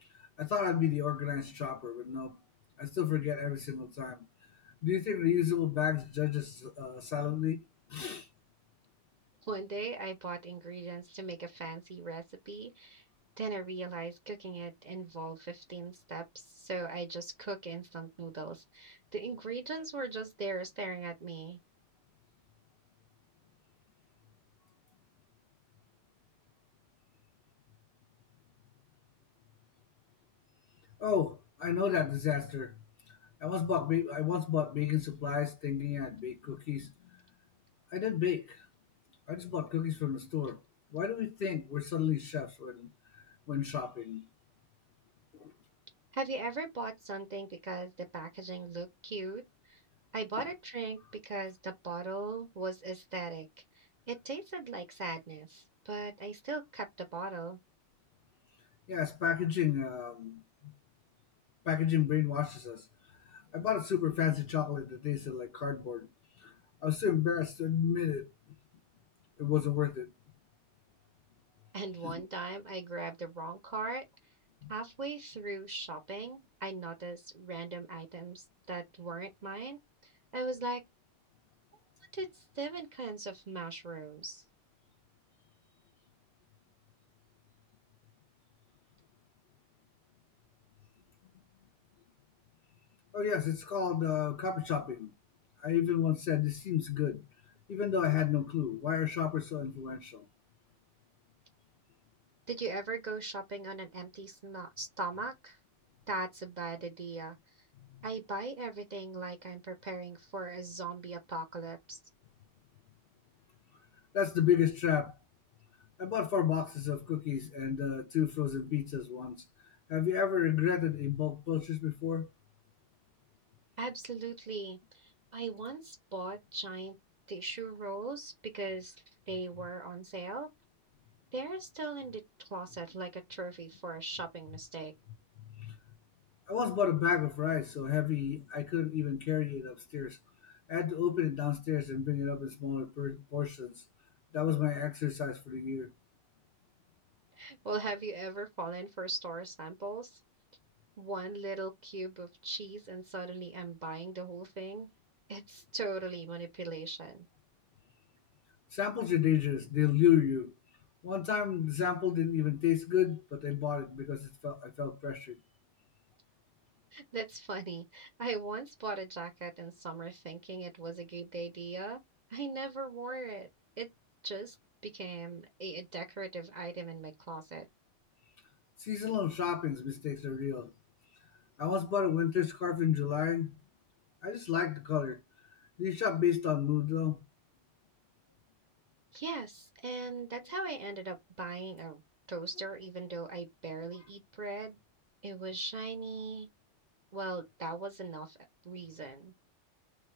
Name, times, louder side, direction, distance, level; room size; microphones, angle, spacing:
voice 1, 0.4-2.4 2.8-4.2 4.6-7.6 7.9-8.3 31.0-32.8 33.4-36.9 37.9-38.7 39.3-40.6 40.9-44.2 45.4-45.5 58.9-60.4 61.7-62.9 63.3-66.1 66.4-66.5 66.8-68.3 69.4-70.1 72.0-72.1 93.1-95.1 95.6-97.2 97.7-100.3 107.9-108.0 114.1-115.1 116.0-119.4 119.9-122.3 135.6-135.8 136.5-140.2 140.4-143.8 144.3-145.9 158.7-160.5 161.0-165.4 178.8-180.7 181.6-183.6 184.2-185.2 185.8-187.2, left 9 dB, 60° left, 0.7 m, -31 dB
voice 2, 9.4-13.0 13.4-21.6 46.1-49.8 50.1-51.0 51.2-53.5 53.8-57.6 71.7-74.0 74.7-80.8 82.1-84.4 102.5-105.6 106.1-107.4 108.0-112.0 123.8-126.9 127.3-129.0 129.3-130.5 131.3-134.9 147.3-150.2 151.0-154.9 155.3-157.2 166.9-172.0 172.3-173.5 173.8-173.9 174.2-174.6 174.8-177.7 189.1-192.0 192.3-194.8 195.2-196.5 197.1-198.4 198.6-199.3, right 3 dB, 45° right, 0.6 m, -39 dB
3.2 x 2.3 x 4.2 m
omnidirectional pair, 1.3 m